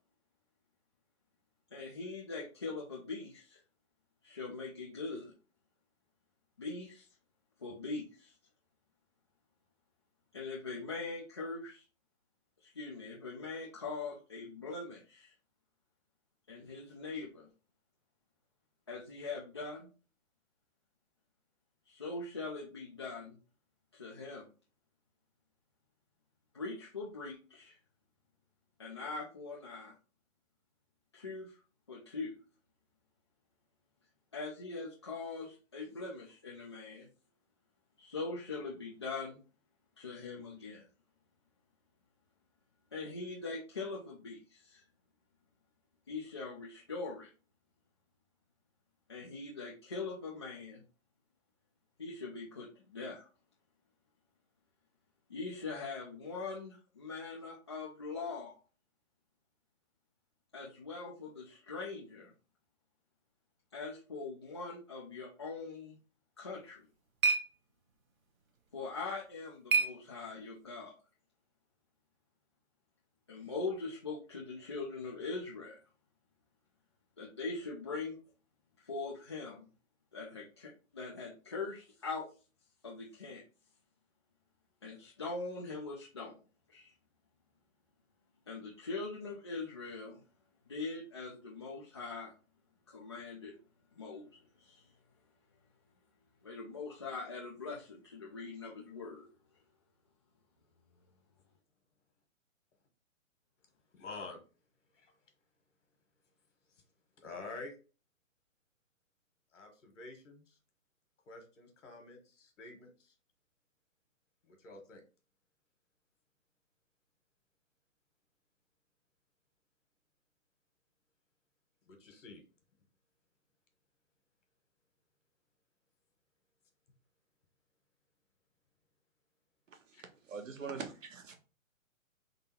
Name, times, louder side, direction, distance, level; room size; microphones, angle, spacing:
voice 1, 1.7-3.6 4.2-5.3 6.6-7.1 7.6-8.3 10.3-11.8 12.6-15.3 16.5-17.5 18.9-19.9 21.9-23.4 23.9-24.5 26.5-27.7 28.8-29.9 31.1-31.6 31.9-32.3 34.3-37.1 38.0-39.4 40.0-40.9 42.9-44.8 46.1-47.3 49.1-50.8 52.0-53.3 55.3-58.5 60.5-62.3 63.7-66.0 66.4-66.9 68.7-70.9 73.3-75.8 77.2-78.2 78.8-79.7 80.1-82.3 82.8-83.4 84.8-86.4 86.7-86.9 88.5-90.2 90.7-92.3 92.9-93.5 93.9-94.9 96.4-99.2, left 3 dB, 25° left, 0.3 m, -42 dB
sound 1, 66.5-70.7, right 5 dB, 90° right, 0.8 m, -36 dB
voice 2, 103.9-104.4 104.9-105.1 107.2-107.7 109.5-110.6 111.3-113.1 114.4-115.0 121.9-122.4 129.9-130.0, left 3 dB, 65° left, 1.6 m, -48 dB
voice 3, 130.3-131.4, right 5 dB, 70° right, 1.1 m, -42 dB
3.7 x 2.7 x 4.2 m
hypercardioid pair, 140°, 40 cm